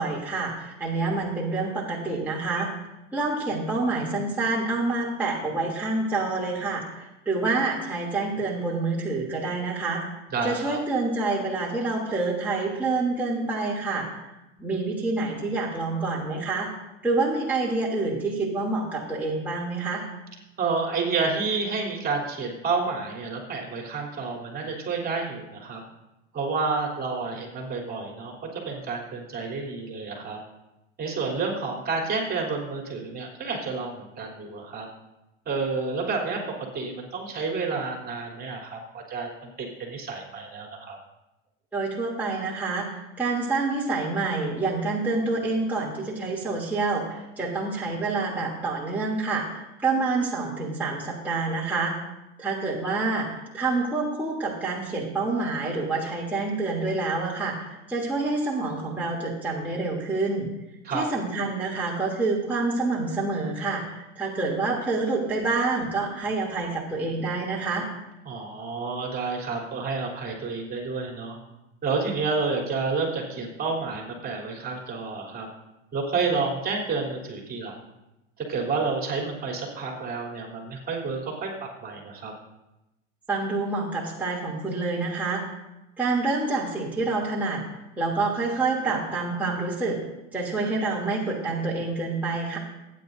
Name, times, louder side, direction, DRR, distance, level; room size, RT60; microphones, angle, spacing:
voice 1, 0.0-2.7 3.1-10.0 10.4-14.1 14.6-16.7 17.0-20.1 41.7-42.9 43.2-52.0 52.4-60.5 60.9-67.9 83.3-85.4 86.0-87.6 88.0-90.0 90.3-92.6, right 3 dB, 5° right, -6 dB, 2.9 m, -27 dB
voice 2, 10.3-10.8 20.6-25.8 26.3-30.4 31.0-34.9 35.5-36.4 36.7-39.3 39.6-41.0 60.8-61.0 68.3-71.4 71.8-75.5 75.9-77.8 78.4-81.5 81.8-82.3, right 4 dB, 25° right, -1 dB, 3.4 m, -29 dB
27.0 x 10.0 x 2.7 m, 0.94 s
hypercardioid pair, 110°, 37 cm